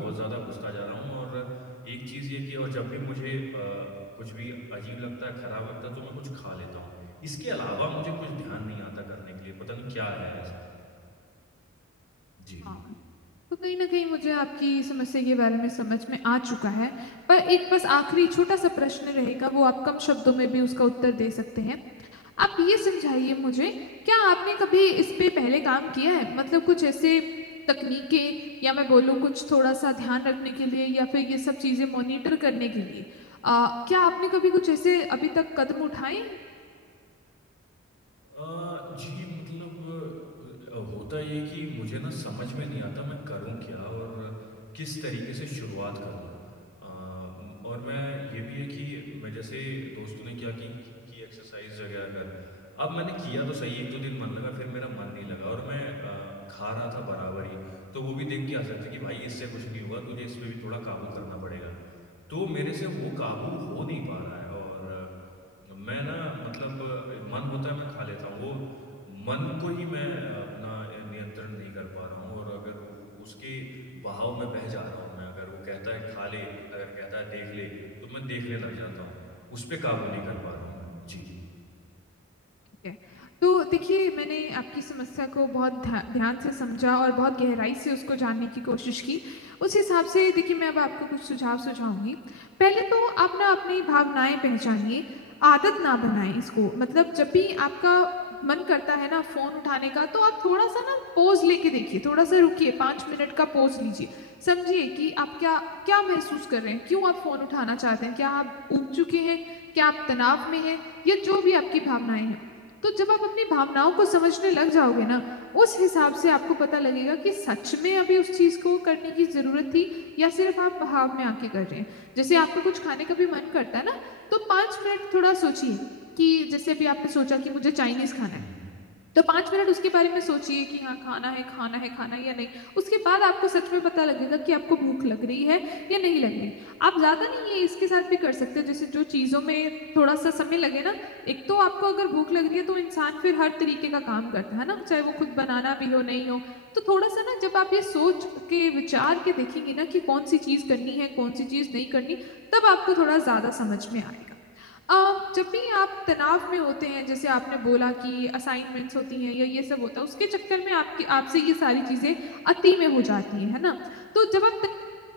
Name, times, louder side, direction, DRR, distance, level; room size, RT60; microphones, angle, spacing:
voice 1, 0.0-1.5 1.8-3.9 4.2-6.9 7.2-10.6 12.4-12.6 38.3-44.3 44.7-46.3 46.8-57.6 57.9-61.7 62.3-65.1 65.6-68.6 69.1-73.7 73.9-77.7 78.0-79.1 79.5-81.2 128.3-128.5, equal, 60° left, 1 dB, 5.4 m, -35 dB
voice 2, 13.6-21.8 22.1-23.7 24.0-27.2 27.8-28.3 28.6-36.4 82.8-98.1 98.4-110.8 111.0-112.4 112.8-115.2 115.5-124.0 124.3-125.8 126.2-128.4 129.1-139.7 140.0-146.4 146.9-148.1 148.5-154.1 154.6-164.7, left 4 dB, 85° left, 10 dB, 0.7 m, -24 dB
29.5 x 26.0 x 6.5 m, 2.2 s
head